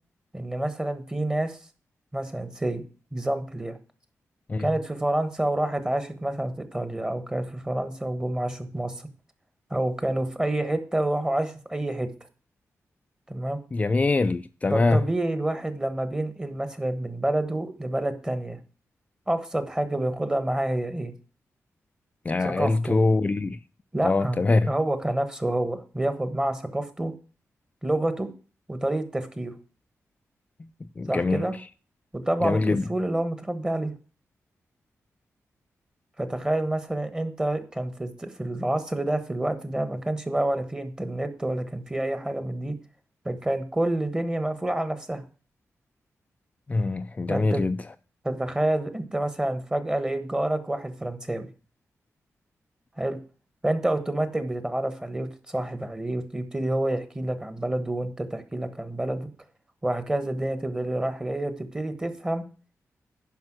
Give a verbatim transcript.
إن مثلا في ناس، مثلا سي اكزامبل يعني، كانت في فرنسا وراحت عاشت مثلا في إيطاليا، أو كانت في فرنسا وجم عاشوا في مصر، أو كانوا في أي حتة وراحوا عاشوا في أي حتة. تمام. جميل، تمام. فالطبيعي الواحد لما بينقل مثلا من بلده لبلد تانية، أبسط حاجة بياخدها معاه هي إيه؟ عيلته ثقافته. وال... اه، لأ، تمام. هو كنفسه هو بياخد معاه ثقافته، لغته، وطريقة تفكيره. صح جميل. كده؟ وطبعا جميل جدا. الأصول اللي هو متربي عليها. فتخيل مثلا انت، كان في في العصر ده، في الوقت ده ما كانش بقى ولا في انترنت ولا كان في اي حاجة من دي، فكان كل الدنيا مقفولة على نفسها. مم. جميل فانت جدا. تتخيل انت مثلا فجأة لقيت جارك واحد فرنساوي. حلو. فانت اوتوماتيك بتتعرف عليه وتتصاحب عليه، ويبتدي هو يحكي لك عن بلده وانت تحكي لك عن بلدك، وهكذا الدنيا تفضل رايحة جاية، وتبتدي تفهم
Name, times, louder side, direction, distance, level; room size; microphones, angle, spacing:
voice 1, 0.3-1.6 2.1-2.8 3.1-3.8 4.6-9.1 9.7-12.1 13.3-13.6 14.7-18.6 19.3-21.1 22.4-23.0 23.9-24.4 24.7-27.1 27.8-28.3 28.7-29.5 31.1-31.5 32.1-33.9 36.2-42.8 43.2-45.2 47.3-47.7 48.2-51.5 53.0-53.2 53.6-59.3 59.8-62.4, right 1 dB, 15° right, 1.3 m, -28 dB
voice 2, 13.7-15.0 22.3-23.6 24.0-24.7 31.0-31.4 32.4-32.8 46.7-47.8, left 3 dB, 25° left, 0.4 m, -23 dB
10.5 x 5.3 x 6.1 m
wide cardioid pair, 120°, 5 cm